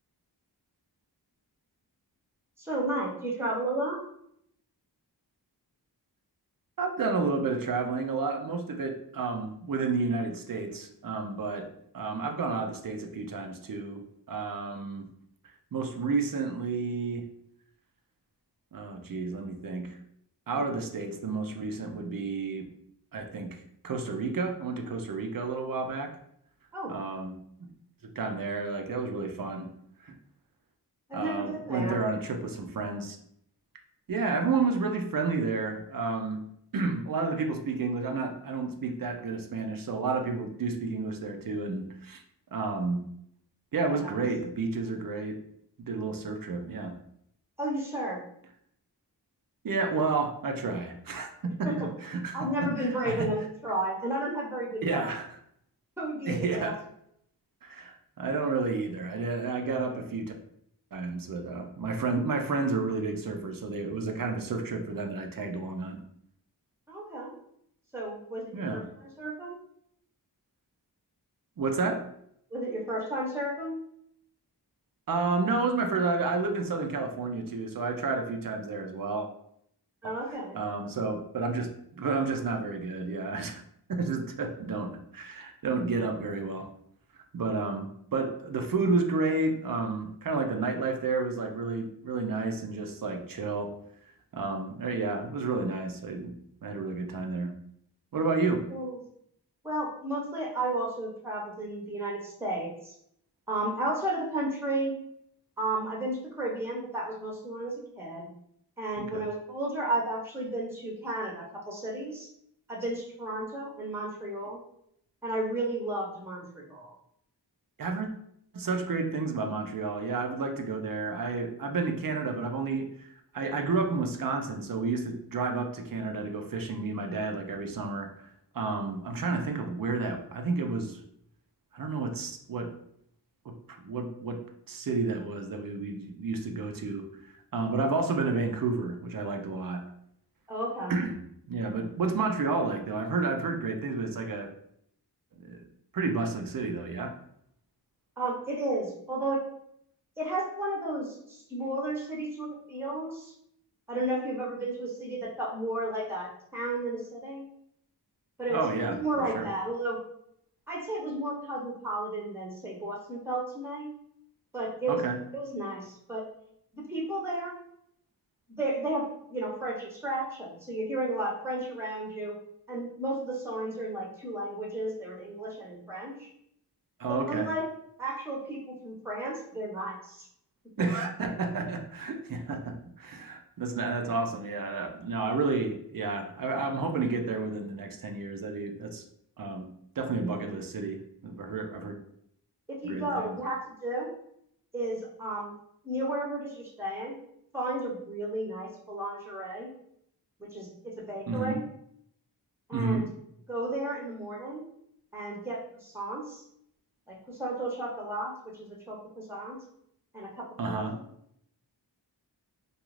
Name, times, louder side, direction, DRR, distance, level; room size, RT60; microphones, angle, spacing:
voice 1, 2.6-4.0 26.7-26.9 31.1-32.0 43.9-44.2 47.6-48.2 51.6-51.9 52.3-53.4 53.6-55.1 56.0-56.7 66.9-67.3 67.9-69.6 72.5-73.8 80.0-80.6 98.7-99.0 99.6-102.9 103.5-104.9 105.6-108.3 108.8-112.3 112.7-114.6 115.2-116.9 140.5-140.9 148.2-149.4 150.2-153.3 153.9-157.5 158.4-158.6 158.9-160.0 160.7-163.9 164.5-165.0 165.3-166.2 166.7-167.5 168.5-169.0 169.3-172.4 172.7-176.3 177.1-177.7 178.0-180.3 180.8-180.9 191.8-191.9 192.7-194.1 194.7-195.5 195.8-197.2 197.5-199.7 200.4-201.6 202.7-203.1 203.5-204.7 205.1-206.4 207.1-209.6 210.1-210.8, right 1 dB, 5° right, -3 dB, 0.7 m, -33 dB
voice 2, 6.8-11.7 11.9-15.1 15.7-17.3 18.7-20.0 20.5-22.7 23.1-23.5 23.8-26.2 26.9-27.3 28.2-29.7 30.0-30.1 31.1-33.2 34.1-36.4 36.7-42.2 42.5-43.0 43.7-45.4 45.8-47.0 49.6-51.7 52.0-52.4 53.1-53.3 54.8-55.4 56.3-56.8 57.6-60.3 60.9-66.0 68.5-68.8 71.6-72.0 75.1-79.3 80.0-80.1 80.5-81.7 82.0-83.6 83.9-86.7 87.2-93.7 94.3-96.3 96.6-97.5 98.1-98.6 109.0-109.2 117.8-118.1 118.5-123.1 123.3-128.1 128.5-131.0 131.7-132.7 133.5-133.6 133.8-134.4 134.7-137.1 137.5-139.8 140.9-141.1 141.5-144.5 145.4-145.6 145.9-147.1 158.5-159.5 164.9-165.2 177.0-177.5 180.8-189.0 189.4-189.7 190.0-192.0 192.8-193.4 201.3-201.6 202.7-203.1 210.6-211.0, right 4 dB, 55° right, 4 dB, 0.5 m, -31 dB
2.4 x 2.3 x 3.0 m, 0.70 s
wide cardioid pair, 45°, 42 cm